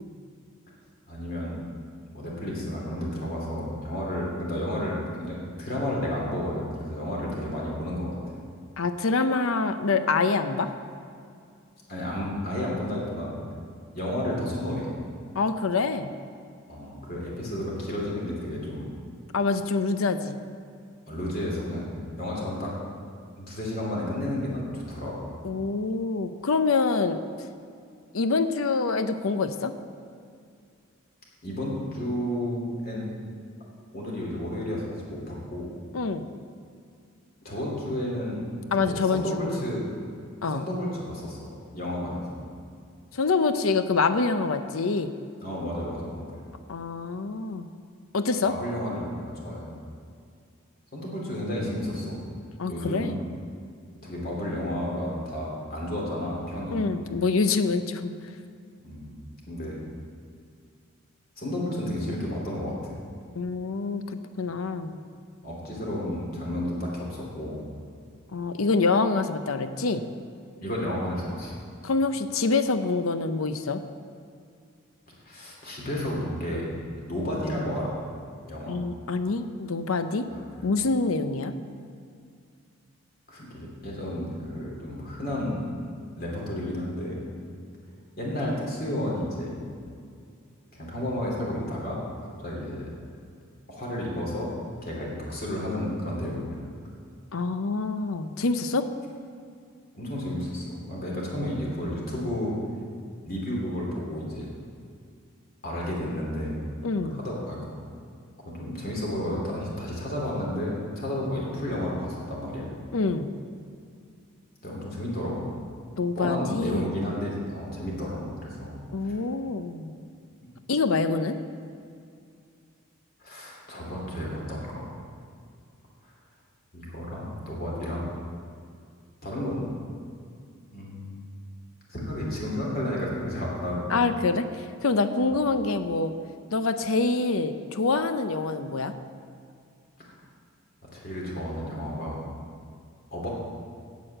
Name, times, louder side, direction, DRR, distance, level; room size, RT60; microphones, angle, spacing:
voice 1, 1.1-1.6 2.1-8.4 11.9-13.3 13.9-14.9 16.7-18.9 21.1-21.9 22.2-22.7 23.4-25.3 31.4-33.1 33.9-35.7 37.4-39.9 40.5-42.4 45.4-46.4 48.4-49.6 50.9-52.2 52.7-53.1 54.0-56.8 58.8-59.1 59.5-59.8 61.4-63.0 65.4-67.6 70.6-71.5 75.3-76.7 77.0-77.9 78.5-78.7 80.3-80.6 83.3-85.6 86.1-87.2 88.2-89.6 90.7-92.0 92.4-92.9 93.7-94.5 94.8-96.6 99.9-102.6 103.2-104.5 105.6-106.6 107.1-107.6 108.5-112.7 114.6-115.5 116.1-118.8 119.0-119.1 123.2-124.9 126.7-128.1 129.2-129.7 130.7-131.1 131.9-134.0 140.1-140.2 140.9-142.3 143.1-143.3, left 1 dB, 45° left, -3 dB, 2.8 m, -32 dB
voice 2, 8.8-10.7 15.4-16.1 19.3-20.4 25.4-27.2 28.1-29.7 35.9-36.3 38.7-39.2 39.5-39.6 40.4-40.7 43.1-45.1 46.7-47.7 48.1-48.5 52.6-53.2 56.7-58.1 63.3-64.0 64.4-65.0 68.3-70.0 71.8-73.8 78.7-80.2 80.6-81.5 97.3-98.8 106.8-107.2 112.9-113.3 116.0-116.9 118.9-120.0 120.7-121.4 133.9-136.1 136.5-138.9, left 4 dB, 80° left, 10 dB, 0.7 m, -26 dB
8.9 x 8.4 x 7.7 m, 2.3 s
head